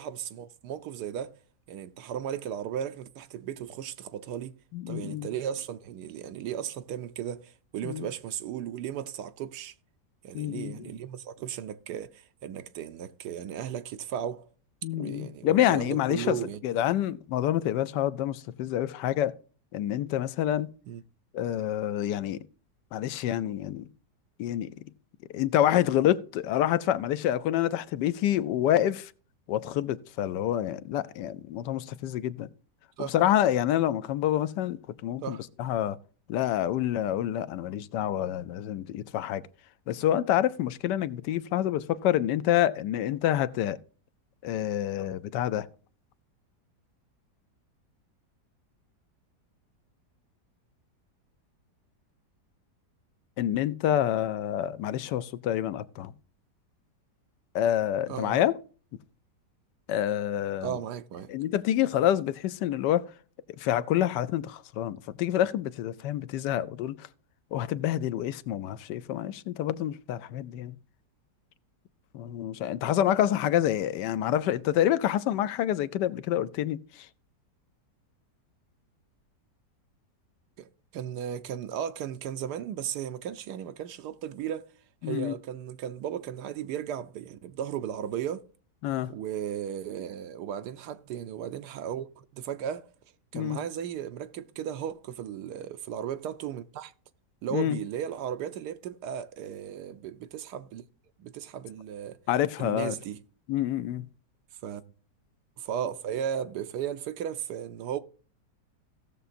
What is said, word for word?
بس مو- في موقف زي ده، يعني انت حرام عليك، العربيه راكنه تحت البيت وتخش تخبطها لي؟ طب يعني انت م- ليه اصلا، يعني يعني ليه اصلا تعمل كده؟ وليه ما م- تبقاش مسؤول؟ وليه ما تتعاقبش؟ يعني ليه م- يعني ليه ما تتعاقبش انك انك انك يعني اهلك يدفعوا م- يعني يا ابني يعني الكلام ايه؟ ده معلش يا كله يعني. جدعان، الموضوع ما تقبلش غلط، ده مستفز قوي في حاجه. ان انت مثلا م- آه يعني معلش يعني يعني يعني انت واحد غلطت راح ادفع، معلش اكون انا تحت بيتي وواقف واتخبط، فاللي هو يعني لا، يعني الموضوع مستفز جدا. صح. وبصراحة يعني انا لو مكان بابا مثلا كنت ممكن صح. بصراحة لا اقول اقول لا انا ماليش دعوة لازم يدفع حاجة. بس هو انت عارف المشكلة انك بتيجي في لحظة بتفكر ان انت ان انت هت آه بتاع ده ان انت معلش هو الصوت تقريبا قطع. آه اه. انت اه. معايا؟ آه اه معاك ان معاك. انت بتيجي خلاص بتحس ان اللي هو في كل الحالات انت خسران، فبتيجي في الاخر بتتفهم بتزهق وتقول وهتتبهدل واسمه وما اعرفش ايه، فمعلش انت برضه مش بتاع الحاجات دي يعني. مش انت حصل معاك اصلا حاجه زي يعني ما اعرفش انت تقريبا كان حصل معاك حاجه زي كده قبل كده قلت لي. كان كان اه كان كان زمان، بس هي ما كانش يعني ما كانش غلطة كبيرة. هي امم كان كان بابا كان عادي بيرجع ب- يعني بظهره بالعربية. اه و... وبعدين حد يعني وبعدين حقه كنت فجأة كان معاه امم زي مركب كده هوك في ال... في العربية بتاعته من تحت، اللي هو بي... امم اللي هي العربيات اللي هي بتبقى آه، ب- بتسحب بتسحب ال... عارفها الناس اه. دي. امم ف... ف... فهي فهي الفكرة في ان هو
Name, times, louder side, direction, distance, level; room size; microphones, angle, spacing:
voice 1, 0.0-1.3 1.7-4.5 4.9-9.7 10.2-14.5 15.0-16.6 20.9-21.0 33.0-33.1 35.2-35.4 58.1-58.4 60.6-61.3 80.6-84.7 85.0-88.4 89.1-92.9 93.3-96.9 97.4-100.8 101.2-102.2 102.6-103.2 104.6-104.8 105.6-108.0, right 9 dB, 75° right, 1.1 m, -35 dB
voice 2, 4.7-5.3 7.8-8.1 10.3-10.9 14.8-19.3 19.7-20.7 21.3-22.4 22.9-23.9 24.4-24.7 25.3-29.1 29.5-32.5 33.0-36.0 36.3-39.4 39.9-43.8 44.4-45.7 53.4-56.1 57.5-58.6 59.9-60.8 61.3-63.0 63.6-67.1 67.5-70.8 72.1-77.1 85.0-85.3 88.8-89.1 93.3-93.6 97.5-97.8 102.3-102.9 103.5-104.0, left 12 dB, 90° left, 1.2 m, -27 dB
17.0 x 6.8 x 2.5 m
omnidirectional pair, 1.8 m